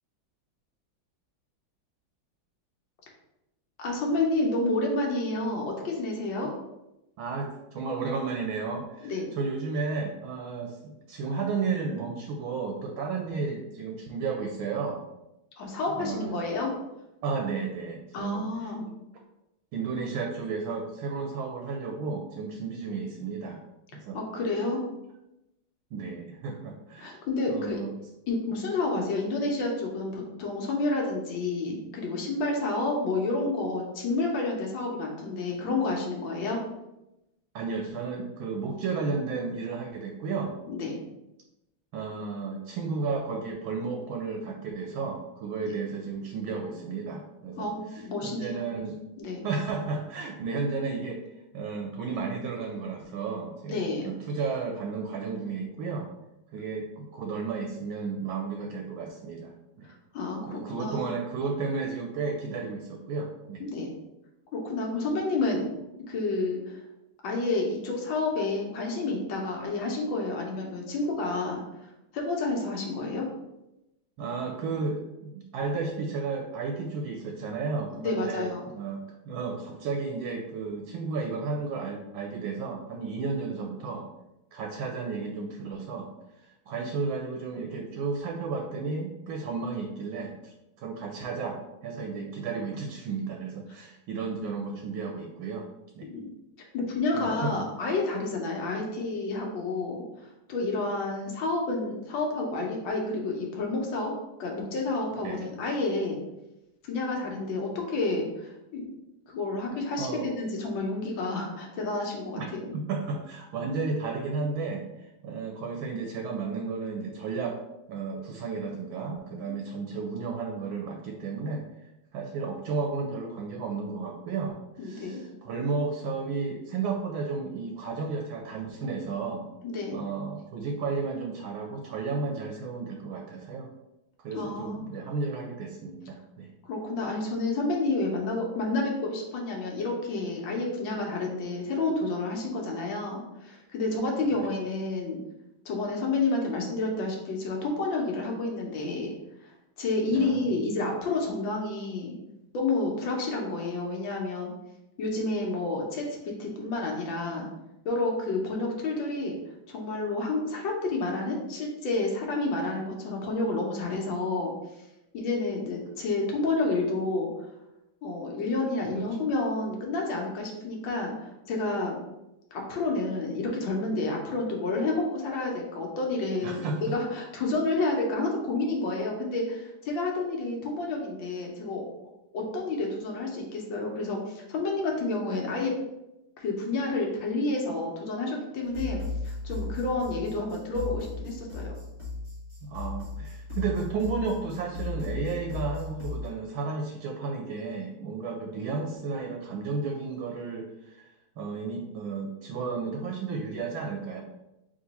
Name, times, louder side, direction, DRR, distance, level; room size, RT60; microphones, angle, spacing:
voice 1, 3.8-6.5 9.0-9.3 15.6-16.7 18.1-18.8 24.1-24.8 27.0-27.8 28.3-36.6 40.7-40.9 47.6-48.6 49.2-49.4 53.7-54.0 60.1-61.0 63.6-63.9 64.5-65.7 66.1-66.8 67.2-73.3 78.0-78.6 96.1-96.2 96.7-104.1 104.4-106.2 106.9-108.9 109.3-112.6 124.8-125.2 129.6-129.9 134.3-134.8 136.6-145.2 145.6-149.1 149.8-152.1 152.5-154.5 155.0-157.5 157.8-159.4 159.7-164.5 165.1-167.3 168.0-172.0 172.5-176.6 176.9-181.9 182.3-185.7 186.4-189.0 189.2-191.7, left 2 dB, 70° left, 0 dB, 1.5 m, -30 dB
voice 2, 7.2-15.0 15.9-16.4 17.2-18.5 19.7-23.6 23.9-24.2 25.9-27.2 27.5-27.9 37.5-40.6 41.9-49.0 49.4-51.2 51.5-56.1 56.5-59.9 60.5-63.6 74.2-78.5 78.7-84.0 84.5-86.1 86.4-95.7 96.0-96.1 97.1-97.6 105.2-105.4 107.5-107.6 110.0-110.3 112.4-112.5 112.7-117.5 117.9-121.6 122.1-129.5 129.9-133.7 134.2-136.5 144.3-144.5 150.1-150.9 168.9-169.0 176.4-176.8 192.6-201.1 201.4-204.2, right 4 dB, 75° right, 2 dB, 1.3 m, -33 dB
sound 1, 188.7-196.3, left 3 dB, 25° right, 0.6 m, -36 dB
3.7 x 3.0 x 4.0 m, 0.90 s
omnidirectional pair, 2.4 m